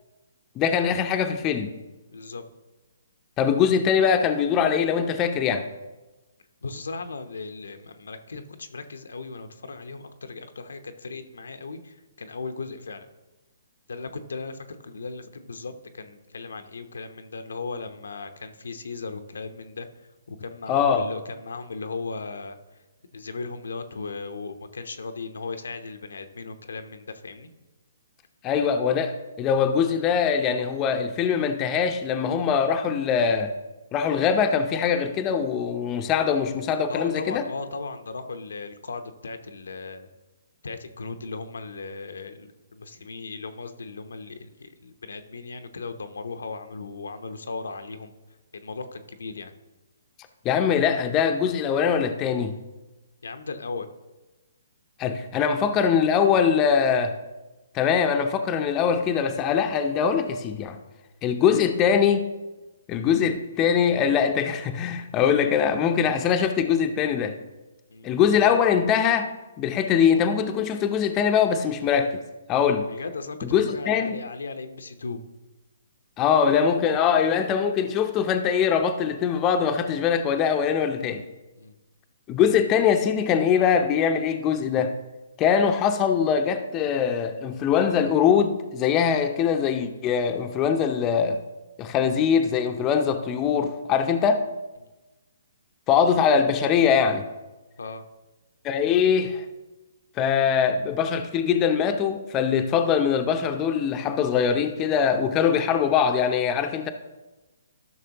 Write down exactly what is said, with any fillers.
ده كان اخر حاجه في الفيلم. بالظبط. طب الجزء التاني بقى كان بيدور على ايه لو انت فاكر يعني؟ بص الصراحه انا ال- ال- مركز ما كنتش مركز قوي وانا بتفرج عليهم، اكتر اكتر حاجه كانت فرقت معايا قوي كان اول جزء فعلا. ده اللي أنا كنت ده اللي انا فاكر ده اللي فاكر بالظبط كان بيتكلم عن ايه وكلام من ده، اللي هو لما كان في سيزر والكلام من ده، وكان معاهم اللي اه. كان معاهم اللي هو زميلهم دوت و- وما كانش راضي ان هو يساعد البني ادمين والكلام من ده، فاهمني؟ ايوه، هو ده ده هو الجزء ده يعني. هو الفيلم ما انتهاش لما هم راحوا ال- راحوا الغابه؟ كان في حاجه غير كده ومساعده ومش مساعده اه وكلام زي طبعا، كده؟ اه طبعا، ده راحوا ال- القاعده بتاعت ال بتاعت الجنود اللي هم ال- المسلمين، اللي هم قصدي اللي هم ال- ال- البني ادمين يعني وكده، ودمروها وعملوا وعملوا ثوره عليهم. الموضوع كان كبير يعني. يا عم لا، ده الجزء الاولاني ولا التاني؟ يا عم ده الاول. انا أنا مفكر ان الاول آه، تمام، انا مفكر ان الاول كده بس. آه، لا ده اقول لك يا سيدي يعني. الجزء الثاني الجزء الثاني لا انت كده- اقول لك انا ممكن، اصل انا شفت الجزء الثاني ده. الجزء الاول انتهى بالحته دي. انت ممكن تكون شفت الجزء الثاني بقى بس مش مركز. اقول لك بجد اصلا كنت الجزء بتفرج عليه عليه الثاني. عليه على ام بي سي اتنين. اه ده ممكن، اه يبقى انت ممكن شفته، فانت ايه ربطت الاتنين ببعض وما خدتش بالك هو ده اولاني ولا تاني. الجزء التاني يا سيدي كان ايه بقى؟ بيعمل ايه الجزء ده؟ كانوا حصل جت آه، انفلونزا القرود زيها كده، زي آه، انفلونزا ال- الخنازير، زي انفلونزا الطيور، عارف انت؟ فقضت على البشرية يعني. اه. فايه فبشر كتير جدا ماتوا، فاللي اتفضل من البشر دول حبة صغيرين كده، وكانوا بيحاربوا بعض يعني، عارف انت؟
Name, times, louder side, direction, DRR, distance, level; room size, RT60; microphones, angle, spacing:
voice 1, 0.6-1.7 3.4-5.7 20.7-21.1 28.4-33.5 33.9-37.4 50.4-52.6 55.0-57.1 57.7-60.8 61.2-62.3 62.9-67.3 68.0-69.3 69.6-72.2 72.5-72.9 73.4-74.2 76.2-81.2 82.3-85.0 85.4-91.4 91.8-94.4 95.9-97.2 98.6-99.4 100.2-106.9, left 7 dB, 25° left, 6 dB, 0.6 m, -22 dB
voice 2, 2.1-2.4 6.6-13.1 13.9-19.9 20.3-22.6 23.1-27.5 36.9-40.1 40.6-48.1 48.5-49.5 53.2-53.9 67.9-68.1 72.9-75.2 81.6-81.7 97.8-98.0, left 4 dB, 85° left, 8 dB, 0.7 m, -37 dB
13.5 x 6.1 x 2.9 m, 1.1 s
hypercardioid pair, 145°, 0 cm